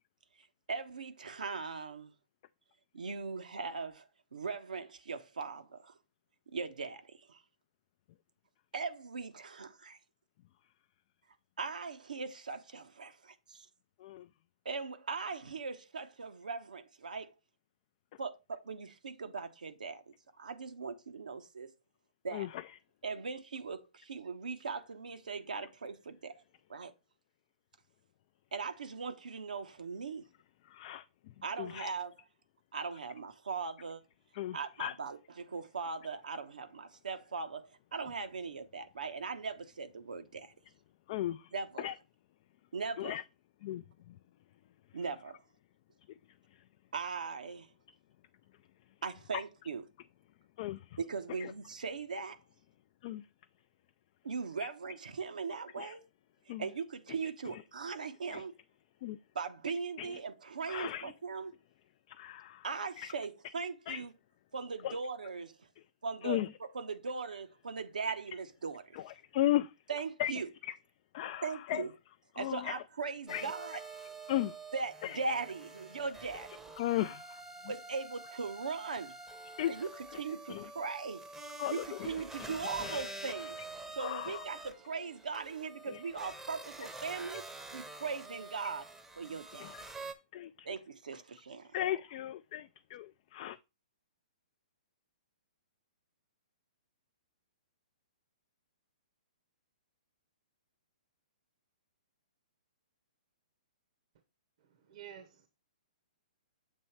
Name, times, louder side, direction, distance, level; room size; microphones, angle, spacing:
voice 1, 0.7-2.1 2.9-4.0 4.3-5.9 6.5-7.4 8.7-10.0 11.6-13.7 14.6-17.3 18.2-20.0 20.3-21.7 22.2-22.5 23.0-26.4 26.7-26.9 28.5-30.3 31.4-32.1 32.7-34.0 34.5-40.5 41.5-41.9 42.7-43.2 44.9-45.4 46.9-47.7 49.0-49.8 51.0-52.4 54.2-56.0 56.6-58.5 59.3-61.5 62.6-64.1 64.5-65.6 66.0-66.4 66.7-69.0 69.9-70.5 71.4-71.9 72.3-73.8 74.7-76.6 77.6-79.2 79.6-81.3 81.7-83.6 83.9-87.4 87.7-89.7 90.6-91.7, right 4 dB, 80° right, 0.9 m, -39 dB
voice 2, 22.3-22.6 30.7-31.0 31.6-31.9 34.4-34.9 41.1-41.5 41.8-41.9 43.0-43.2 43.6-43.8 50.6-50.8 51.4-51.5 53.0-53.2 55.8-55.9 56.5-56.6 58.3-58.4 59.0-59.2 60.0-60.1 60.7-61.1 62.1-62.6 63.0-63.1 63.9-64.0 64.8-65.0 66.2-66.5 68.9-69.7 70.2-70.3 71.1-71.8 72.4-72.8 73.3-73.5 74.3-74.5 75.0-75.2 76.8-77.2 79.6-79.7 80.5-80.7 81.6-82.1 82.8-83.4 84.0-84.4 89.6-89.7 90.3-90.7 91.7-93.6, left 13 dB, 45° left, 0.3 m, -35 dB
sound 1, 73.3-90.1, right 3 dB, 10° right, 0.7 m, -47 dB
voice 3, 104.6-105.5, right 10 dB, 55° right, 0.9 m, -51 dB
7.4 x 3.1 x 4.4 m
hypercardioid pair, 125°, 4 cm